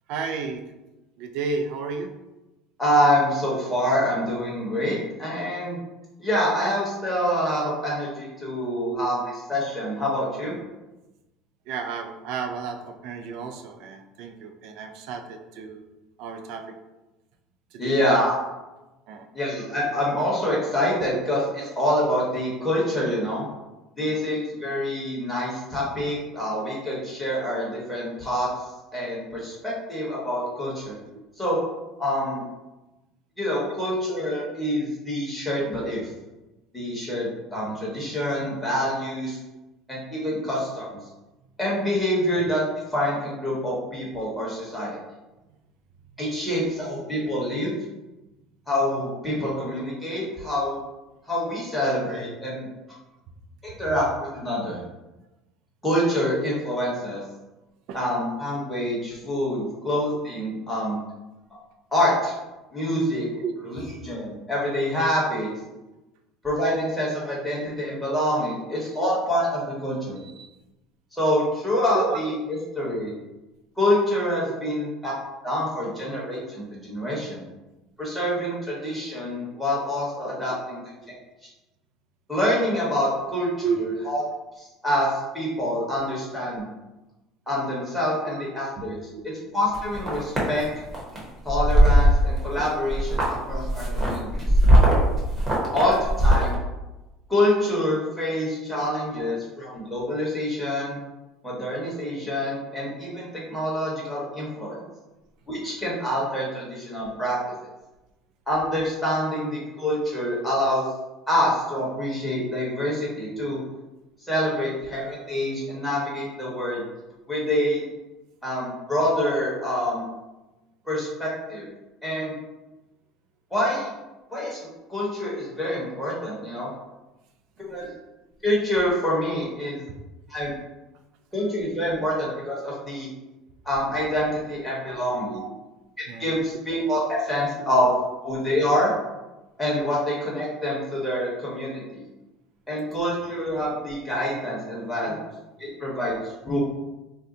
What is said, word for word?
Hi, good day. How are you? I'm so far I'm doing great, and yeah, I have still a lot of energy to have this session. How about you? Yeah, I have, I have a lot of energy also, and thank you. And I'm excited to our topic today. Yeah, Mm. yeah, I, I'm also excited because it's all about the culture. You know, this is very nice topic. Uh, we could share our different thoughts and perspective about culture. So, um, you know, culture is the shared belief, the shared um, tradition, values, and even customs, and behavior that define a group of people or society. It shapes how people live, how people communicate, how how we celebrate and interact with another. Culture influences um, language, food, clothing, um, art, music, religion, everyday habits, providing sense of identity and belonging. It's all part of the culture. So throughout the history, culture has been passed down for generation to generation, preserving tradition while also adapting to change. Learning about culture helps us people understand um, themselves and the others. It's fostering respect, tolerance, and collaboration across our communities. All the time, culture face challenges from globalization, modernization, and even technological influence, which can alter traditional practices. Understanding the culture allows us to appreciate diversity, to celebrate heritage, and navigate the world with a um, broader um, perspective. And why why is culture is very important, you know? Because culture for me is I culture is very important because of the um, identity and belonging. It Yeah, gives people a sense of who they are and what they connect them to their community. And culture have the guidance and values. It provides rule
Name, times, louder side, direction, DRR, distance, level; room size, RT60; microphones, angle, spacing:
voice 1, 0.1-0.7 1.2-2.1 4.0-4.1 7.8-7.9 8.8-9.1 10.4-10.5 11.7-15.9 16.2-16.6 17.7-18.0 19.1-19.3 21.1-21.2 24.0-24.4 42.3-42.4 57.9-58.0 60.1-60.2 63.4-64.0 65.6-65.7 68.7-68.8 69.3-69.4 70.2-70.6 71.9-72.2 83.6-83.8 88.3-88.4 88.8-88.9 89.1-89.2 95.6-95.7 99.2-99.3 135.3-135.6 136.1-136.3 144.7-145.1, right 5 dB, 70° right, 6 dB, 0.3 m, -32 dB
voice 2, 2.8-5.8 6.2-9.2 9.5-10.5 17.8-18.3 19.3-21.4 21.7-23.5 24.0-28.5 28.9-31.0 31.4-31.6 32.0-32.4 33.4-36.1 36.7-39.4 39.9-40.9 41.6-42.6 42.9-45.0 46.2-47.7 48.7-50.8 51.3-52.7 53.6-54.8 55.8-57.2 57.9-61.0 61.9-62.3 62.7-63.3 63.7-65.5 66.4-69.5 69.8-70.2 71.1-73.1 73.8-75.1 75.4-77.5 78.0-80.8 82.3-83.5 84.1-84.2 84.6-86.7 87.5-89.0 89.2-90.7 91.4-94.5 95.7-96.6 97.3-101.0 101.4-104.8 105.5-107.4 108.5-110.8 111.3-113.6 114.2-116.8 117.3-117.8 118.4-120.0 120.9-121.7 122.0-122.4 123.5-123.9 124.3-126.7 127.6-127.9 128.4-129.8 130.3-130.5 131.3-133.1 133.6-135.4 136.0-137.9 138.2-138.9 139.6-142.0 142.7-145.1 145.6-146.6, left 1 dB, 5° left, -6 dB, 1.2 m, -26 dB
sound 1, 89.7-90.5 90.9-91.2 91.5-92.6 92.9-96.5, right 1 dB, 20° right, 1.0 m, -19 dB
2.7 x 2.2 x 3.7 m, 1.0 s
cardioid pair, 130°, 0 cm